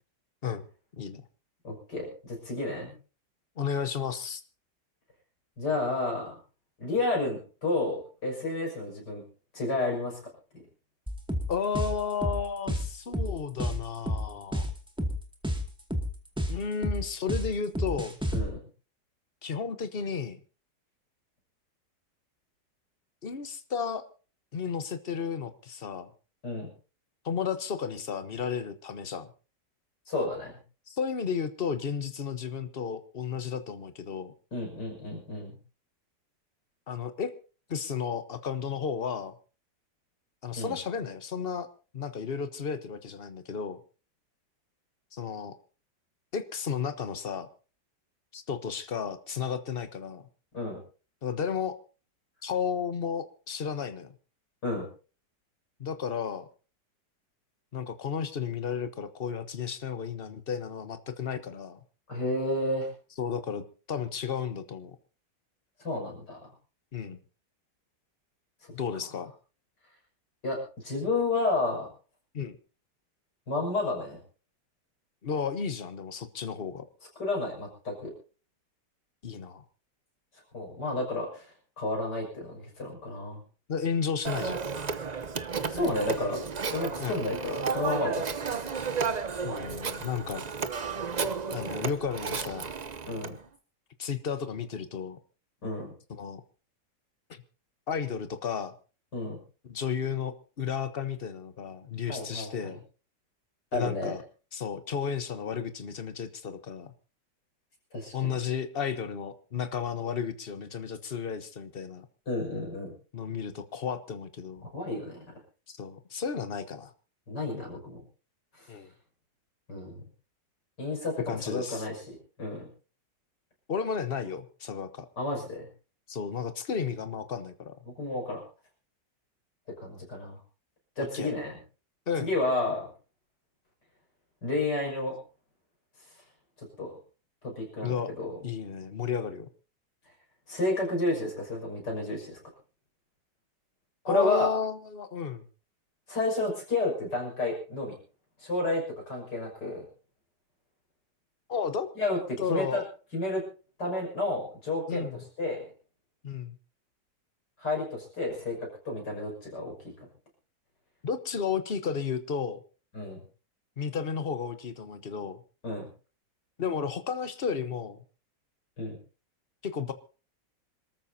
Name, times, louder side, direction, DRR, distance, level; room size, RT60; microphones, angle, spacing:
voice 1, 1.6-2.9 5.6-6.3 6.8-9.2 9.5-10.2 18.3-18.6 26.4-26.7 30.1-30.5 34.5-35.5 40.6-40.8 50.5-50.8 54.6-54.9 62.1-62.9 65.8-66.4 70.4-71.9 73.5-74.2 77.2-78.1 80.5-81.5 81.8-83.4 85.7-86.4 86.7-88.3 93.1-93.4 95.6-95.9 99.1-99.4 102.1-102.8 103.7-104.2 107.9-108.4 112.3-112.9 114.6-115.2 117.3-118.0 118.6-118.7 119.7-120.0 120.8-122.7 125.2-125.7 127.9-128.4 129.8-130.4 131.0-131.6 132.2-132.9 134.4-135.2 136.6-136.9 137.4-138.4 140.5-142.4 144.0-144.5 146.1-147.9 148.4-149.9 152.0-152.8 153.1-153.4 153.8-155.1 155.4-155.6 157.6-159.9 162.9-163.2 165.6-165.9 168.8-169.0, left 2 dB, 70° left, 0 dB, 6.7 m, -31 dB
voice 2, 3.6-4.4 11.5-14.7 16.5-18.1 19.4-20.4 23.2-24.0 24.5-26.1 27.2-29.3 30.9-34.3 36.9-37.3 37.7-39.3 40.4-41.7 41.9-43.8 45.1-45.5 46.3-47.5 48.3-50.2 51.2-51.8 52.4-54.1 55.8-56.5 57.7-61.8 63.2-65.0 66.9-67.2 68.7-69.3 72.3-72.6 75.2-76.8 79.2-79.6 83.7-84.6 87.0-87.2 89.4-90.4 91.5-92.7 94.0-95.2 96.1-96.4 97.3-97.4 97.9-98.7 99.7-102.8 103.7-104.2 104.5-106.9 108.1-112.1 113.1-114.6 115.7-116.9 118.7-118.9 121.3-121.9 123.7-125.1 126.1-127.7 131.1-131.3 132.1-132.3 137.8-138.1 138.4-139.5 144.1-145.5 151.5-151.9 152.4-152.8 154.9-155.2 156.2-156.6 161.0-162.6 163.8-165.4 166.6-168.0 169.6-169.9, left 6 dB, 40° left, 11 dB, 1.1 m, -33 dB
sound 1, 11.1-18.4, equal, 5° right, 2.0 m, -31 dB
Telephone, 84.2-93.3, right 5 dB, 45° right, 0.5 m, -33 dB
27.0 x 13.5 x 2.8 m, 0.37 s
omnidirectional pair, 1.9 m